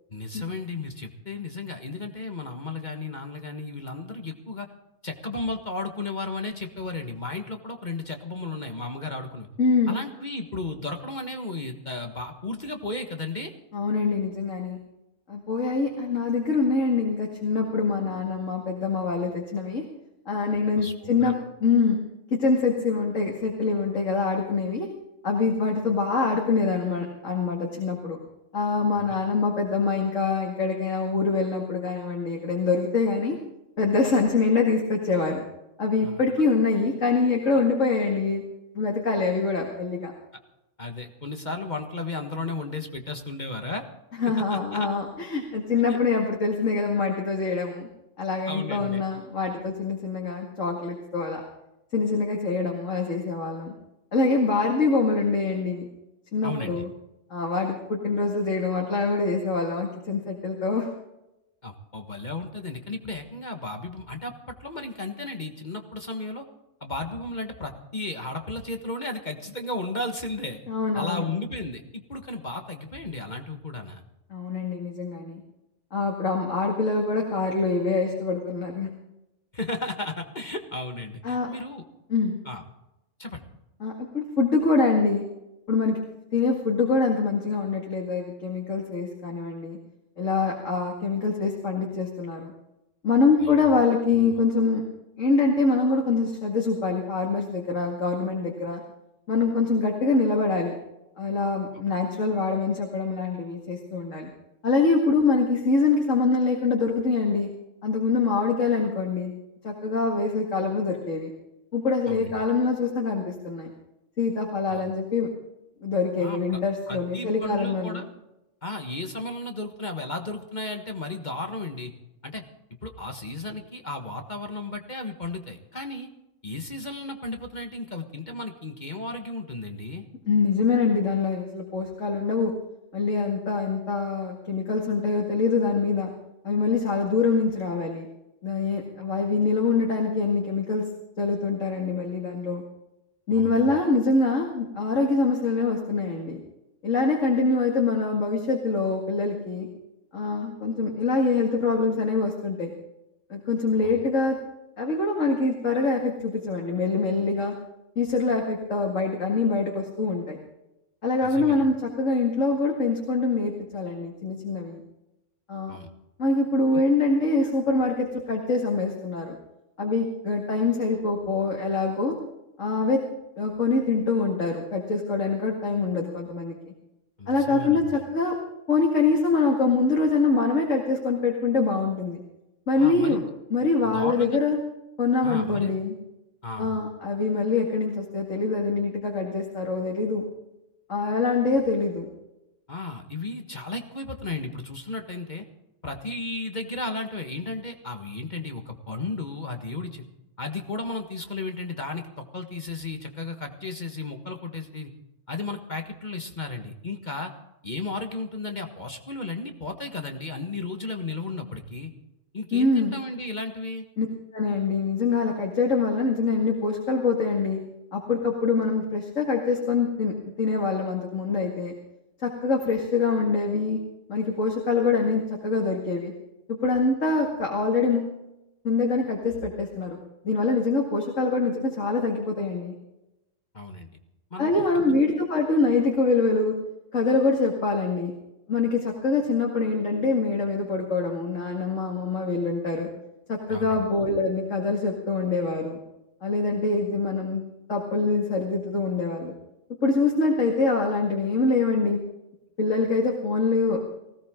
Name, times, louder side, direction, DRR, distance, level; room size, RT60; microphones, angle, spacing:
voice 1, 0.1-4.7 5.0-9.5 9.9-13.5 20.8-21.3 29.0-29.2 36.0-36.2 40.8-43.8 44.3-44.9 45.9-46.0 48.5-49.0 56.4-56.8 61.6-66.4 66.8-70.6 70.9-74.0 79.5-81.8 82.5-82.6 83.2-83.4 93.4-93.8 94.1-94.3 112.1-112.4 114.7-114.8 116.2-116.6 116.9-118.1 118.6-121.9 122.2-122.4 122.8-126.1 126.4-130.1 143.3-143.7 153.8-154.0 161.2-161.7 165.7-165.9 177.2-178.0 182.8-183.2 183.8-184.4 185.2-185.7 186.4-186.7 192.7-195.4 195.8-200.0 200.4-204.9 205.3-207.3 207.6-211.9 212.3-213.8 233.5-233.9 234.3-234.7 243.5-243.8, left 3 dB, 40° left, 4 dB, 1.7 m, -34 dB
voice 2, 9.6-10.0 13.7-14.8 15.3-19.8 20.3-21.3 21.6-22.0 22.4-24.9 25.2-28.2 28.5-33.4 33.8-35.4 35.8-38.4 38.7-40.1 44.2-47.9 48.2-51.4 51.9-53.7 54.1-55.9 56.3-56.9 57.3-60.9 70.7-71.3 74.3-75.4 75.9-78.9 81.2-81.5 82.1-82.4 83.8-85.2 85.7-86.0 86.3-89.8 90.2-92.5 93.0-94.8 95.2-98.8 99.3-100.8 101.2-104.3 104.6-107.5 107.8-109.3 109.6-111.3 111.7-113.7 114.2-115.3 115.8-118.0 130.3-132.5 132.9-136.1 136.4-138.1 138.4-140.9 141.2-142.6 143.3-146.4 146.8-149.7 150.1-152.7 153.3-154.4 154.8-157.5 158.0-160.4 161.0-164.8 165.5-165.8 166.2-169.4 169.8-172.2 172.6-173.0 173.4-176.6 177.3-178.4 178.7-182.2 182.7-183.2 183.5-184.6 185.0-186.0 186.6-190.2 190.9-192.1 212.5-212.9 214.0-214.1 214.3-217.6 217.9-220.1 220.4-221.7 222.2-223.8 224.1-226.1 226.5-228.2 228.6-230.0 230.2-232.8 234.4-236.6 236.9-238.1 238.5-242.9 243.3-245.8 246.2-247.4 247.7-249.3 249.8-252.0 252.6-253.8, left 4 dB, 90° left, 0 dB, 2.5 m, -24 dB
19.5 x 17.0 x 3.7 m, 0.91 s
omnidirectional pair, 1.3 m